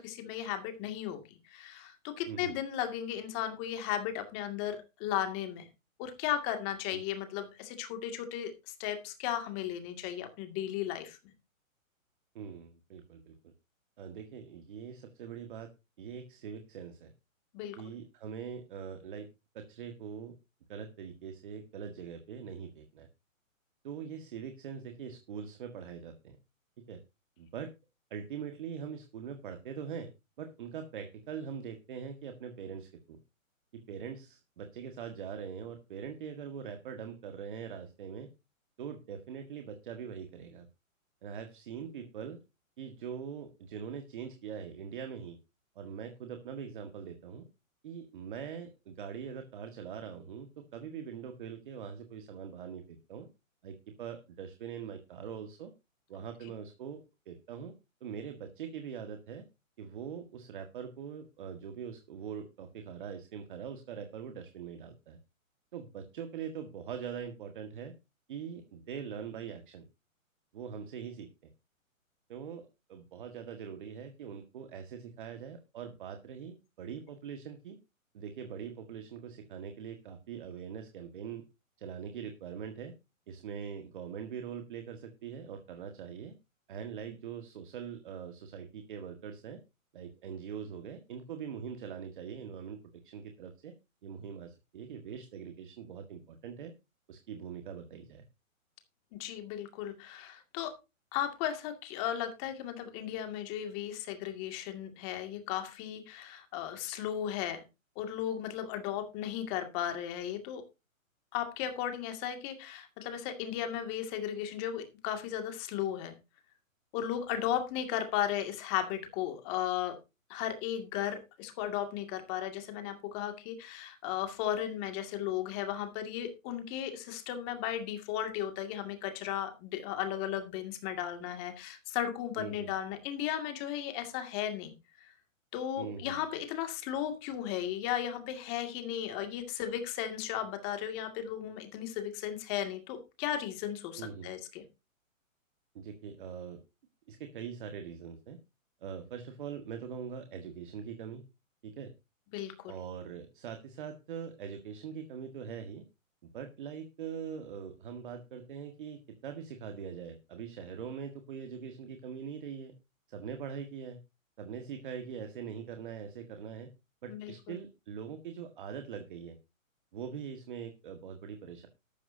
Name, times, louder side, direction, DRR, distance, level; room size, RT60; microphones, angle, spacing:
voice 1, 0.0-5.7 6.0-11.3 17.5-17.8 99.1-100.7 101.1-107.6 108.0-110.6 111.3-116.2 116.9-120.0 120.3-134.7 135.0-135.1 135.5-144.6 152.3-152.7 167.1-167.6, left 10 dB, 20° left, 7 dB, 2.2 m, -35 dB
voice 2, 2.3-2.6 6.9-7.0 12.4-13.5 14.0-15.7 16.0-17.1 17.8-19.3 19.5-20.3 20.7-23.1 23.8-26.4 26.9-27.0 27.4-27.7 28.1-30.1 30.4-33.2 33.7-38.3 38.8-40.7 41.2-42.4 42.8-45.4 45.8-47.5 47.8-53.3 53.6-55.7 56.1-57.7 58.0-59.5 59.8-65.2 65.7-67.9 68.3-69.8 70.5-71.5 72.3-77.8 78.1-81.4 81.8-82.9 83.3-86.3 86.7-89.6 89.9-92.8 93.0-93.7 94.0-96.7 97.1-98.2 132.4-132.7 135.8-136.2 144.0-144.3 145.8-146.6 147.1-148.4 148.8-151.2 151.6-151.9 152.7-155.8 156.2-162.7 163.1-164.0 164.4-166.7 167.0-169.4 169.9-171.7, right 7 dB, 35° right, 6 dB, 1.8 m, -42 dB
13.5 x 12.5 x 2.8 m, 0.27 s
hypercardioid pair, 165°, 41 cm